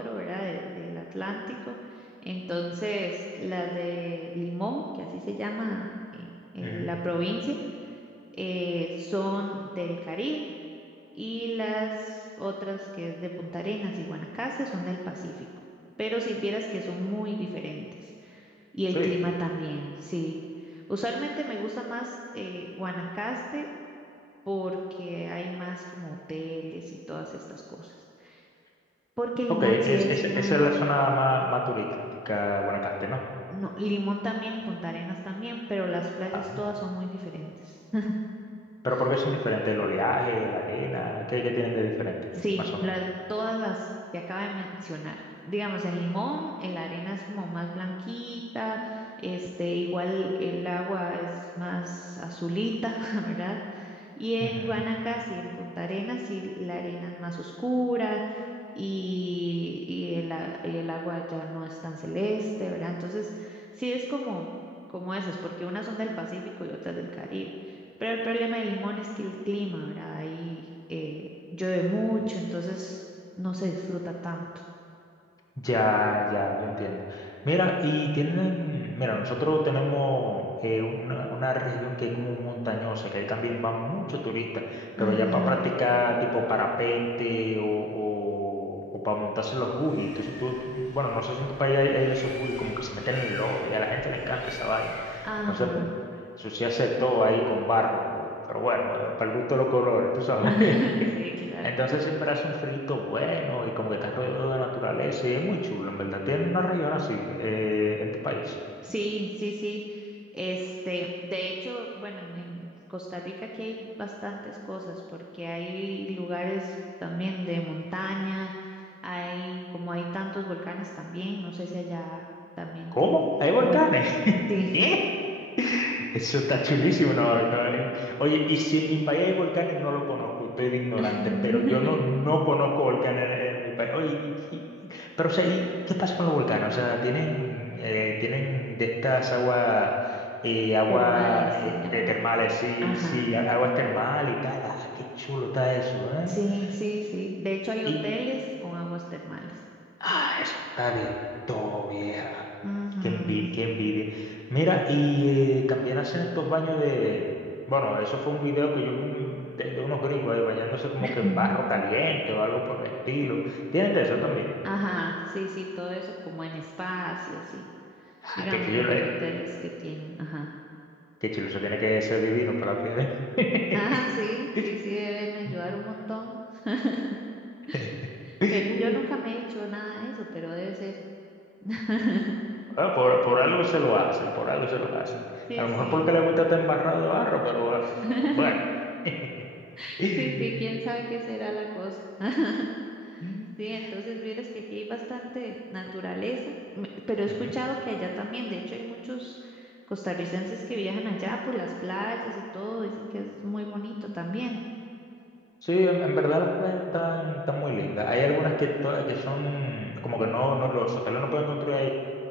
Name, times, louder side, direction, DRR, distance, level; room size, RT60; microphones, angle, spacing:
voice 1, 0.0-7.6 8.4-10.4 11.2-15.5 16.0-20.4 20.7-23.7 24.5-27.9 28.2-28.4 29.2-30.6 33.5-38.1 42.3-43.9 44.1-45.2 45.5-58.5 58.8-64.5 64.9-73.0 73.4-74.5 85.0-85.7 95.2-95.9 100.4-102.1 108.8-122.3 122.6-123.3 123.6-123.8 124.5-124.7 131.0-132.0 140.9-142.1 142.8-143.3 146.2-149.6 152.6-153.5 161.0-161.5 164.6-167.7 168.4-170.5 173.7-177.1 177.7-177.9 178.3-180.9 181.6-182.3 185.5-186.1 187.8-188.6 189.8-192.7 193.0-204.6, equal, 5° right, -2 dB, 0.5 m, -32 dB
voice 2, 29.6-31.9 32.2-33.2 36.3-36.5 38.8-42.2 54.4-54.7 75.6-95.7 96.4-101.1 101.6-108.6 122.9-124.5 124.7-125.0 125.6-134.6 134.9-146.3 147.9-148.0 150.0-151.1 151.5-152.5 153.0-157.3 157.7-164.5 168.2-169.1 171.2-173.1 173.4-173.6 174.5-174.8 177.7-177.9 178.4-179.0 182.8-185.3 185.6-187.9 188.4-188.6 189.0-189.2 190.0-190.8 193.2-193.9 205.6-211.9, left 1 dB, 20° left, 1 dB, 0.9 m, -26 dB
Bird, 89.7-95.7, left 2 dB, 40° left, 1.3 m, -43 dB
12.0 x 4.2 x 7.8 m, 2.8 s
head